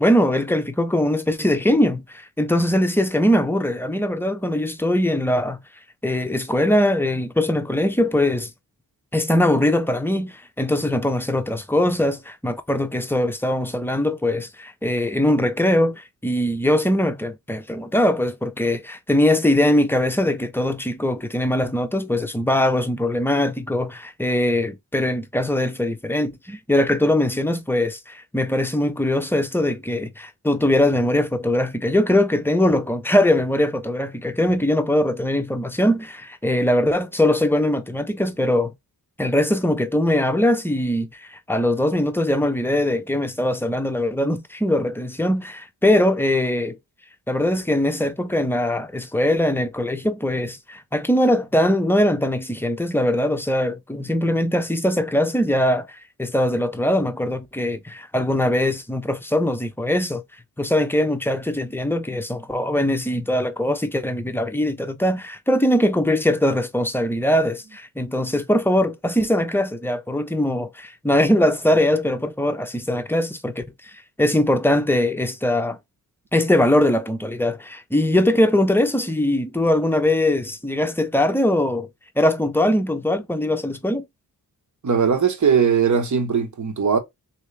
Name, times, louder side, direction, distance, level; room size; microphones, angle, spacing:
voice 1, 0.0-5.6 6.0-8.5 9.1-38.7 39.2-46.8 47.3-60.2 60.6-73.9 74.2-75.8 76.3-81.9 82.2-84.0, left 1 dB, 5° left, 0.7 m, -21 dB
voice 2, 84.8-87.0, right 6 dB, 45° right, 1.1 m, -19 dB
3.0 x 2.8 x 3.2 m
cardioid pair, 55°, 40 cm